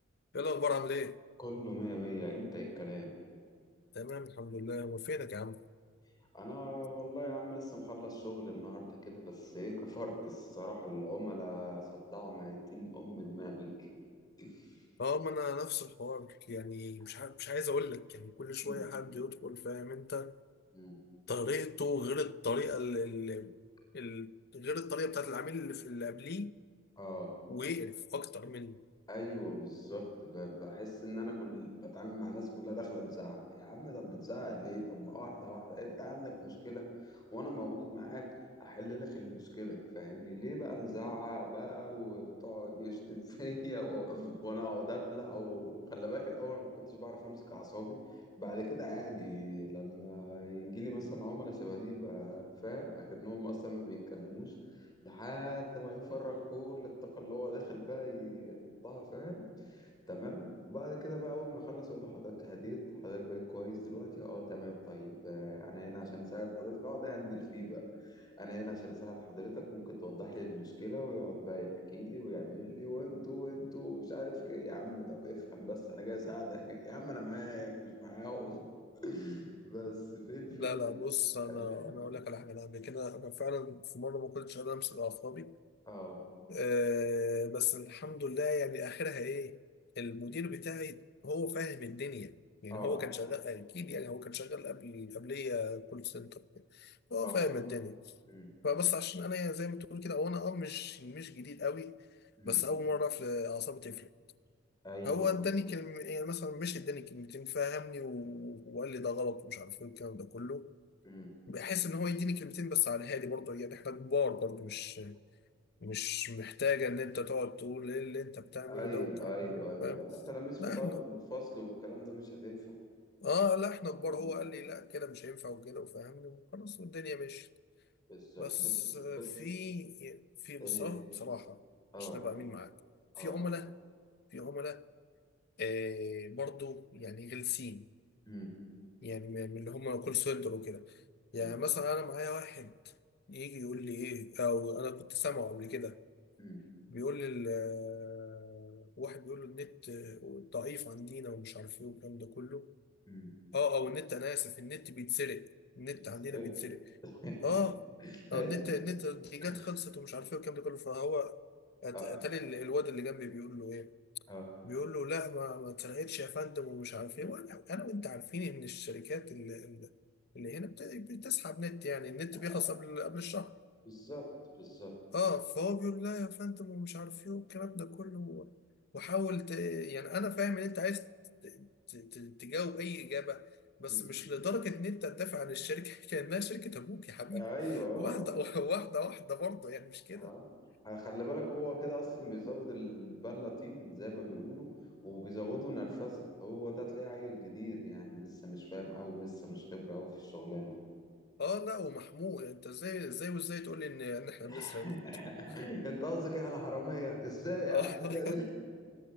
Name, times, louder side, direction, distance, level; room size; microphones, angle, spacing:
voice 1, 0.3-1.2 3.9-5.6 15.0-20.4 21.3-23.6 23.9-26.5 27.5-28.8 80.5-85.5 86.5-89.6 90.0-92.4 92.6-96.4 96.7-98.0 98.6-102.0 102.4-104.1 105.0-110.7 111.5-115.2 115.8-119.3 119.8-120.0 120.6-121.0 123.2-127.5 128.4-131.6 132.0-132.7 133.2-133.7 134.3-134.9 135.6-137.9 139.0-140.8 141.3-142.7 143.3-146.0 146.9-152.7 153.5-155.5 155.8-156.8 157.4-157.8 158.3-161.4 161.8-163.9 164.6-169.9 170.3-173.5 175.1-178.5 178.9-181.1 181.4-183.5 183.8-187.5 188.0-190.3 201.4-205.0 207.7-208.4, left 5 dB, 55° left, 0.7 m, -37 dB
voice 2, 1.4-3.1 6.3-13.9 14.4-14.8 18.6-18.8 20.7-21.0 27.0-27.3 29.1-38.3 38.6-78.6 78.9-81.0 81.4-82.1 85.8-86.2 92.7-93.0 97.2-97.4 98.3-98.5 102.4-102.6 104.8-105.3 111.0-111.3 118.7-122.7 124.0-124.4 128.1-128.7 129.1-129.4 130.6-130.9 131.9-132.2 133.1-133.4 138.3-138.5 141.3-141.5 146.4-146.6 153.1-153.3 156.2-156.5 157.0-157.5 158.0-158.7 159.4-159.6 161.9-162.2 164.3-164.5 172.3-172.6 173.9-174.3 174.6-175.0 183.9-184.1 187.3-188.3 190.1-190.5 190.8-194.7 195.0-200.8 204.4-208.5, equal, 20° left, 4.4 m, -41 dB
23.0 x 20.5 x 8.6 m
head